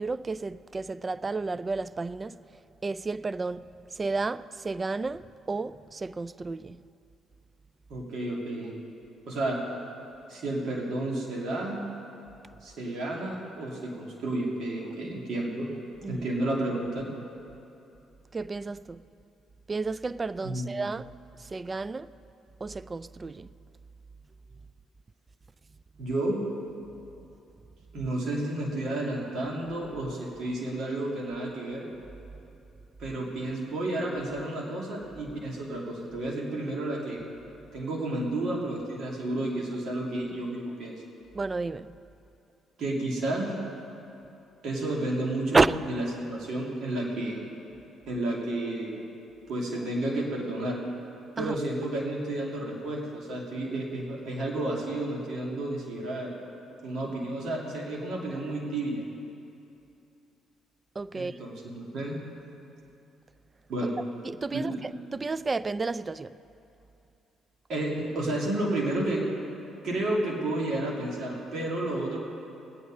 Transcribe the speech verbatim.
libro que se, que se trata a lo largo de las páginas es si el perdón se da, se gana o se construye. Ok, ok. O sea, si el perdón se da, se gana o se construye. Ok, ok, entiendo. Ujú. Entiendo la pregunta. ¿Qué piensas tú? ¿Piensas que el perdón se Mm, da, se gana o se construye? Yo no sé si me estoy adelantando o si estoy diciendo algo que nada que ver, pero pienso, voy ahora a pensar una cosa y pienso otra cosa. Te voy a decir primero la que tengo como en duda, pero estoy tan seguro de que eso es algo que yo mismo pienso. Bueno, dime. Que quizás eso depende mucho de la situación en la que, en la que pues se tenga que perdonar. Pero Ajá. siento que ahí no estoy dando respuesta, o sea, estoy, es, es- es algo vacío, no estoy dando ni siquiera una opinión, o sea, se- es una opinión muy tibia. Ok. Entonces, no sé, O sea, bueno, pi- ¿tú piensas que, tú piensas que depende de la situación? eh, o sea, eso es lo primero que creo que puedo llegar a pensar, pero lo otro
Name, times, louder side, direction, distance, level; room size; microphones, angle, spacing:
voice 1, 0.0-2.4 2.8-6.8 16.0-16.2 18.3-19.0 19.7-21.1 21.4-22.1 22.6-23.5 41.3-41.9 45.5-45.8 51.4-51.6 61.0-61.4 64.2-66.3, right 3 dB, 30° right, 0.4 m, -31 dB
voice 2, 7.9-8.7 9.3-9.6 10.3-11.9 12.6-15.7 16.1-17.1 20.4-20.7 26.0-26.5 27.9-31.9 33.0-37.2 37.7-41.0 42.8-43.5 44.6-47.4 48.1-49.1 49.5-50.8 51.4-56.3 56.8-59.0 61.1-62.2 63.7-63.9 64.5-64.8 67.7-69.2 69.8-72.2, right 1 dB, 60° right, 2.6 m, -31 dB
20.0 x 8.6 x 5.3 m
hypercardioid pair, 45°, 0 cm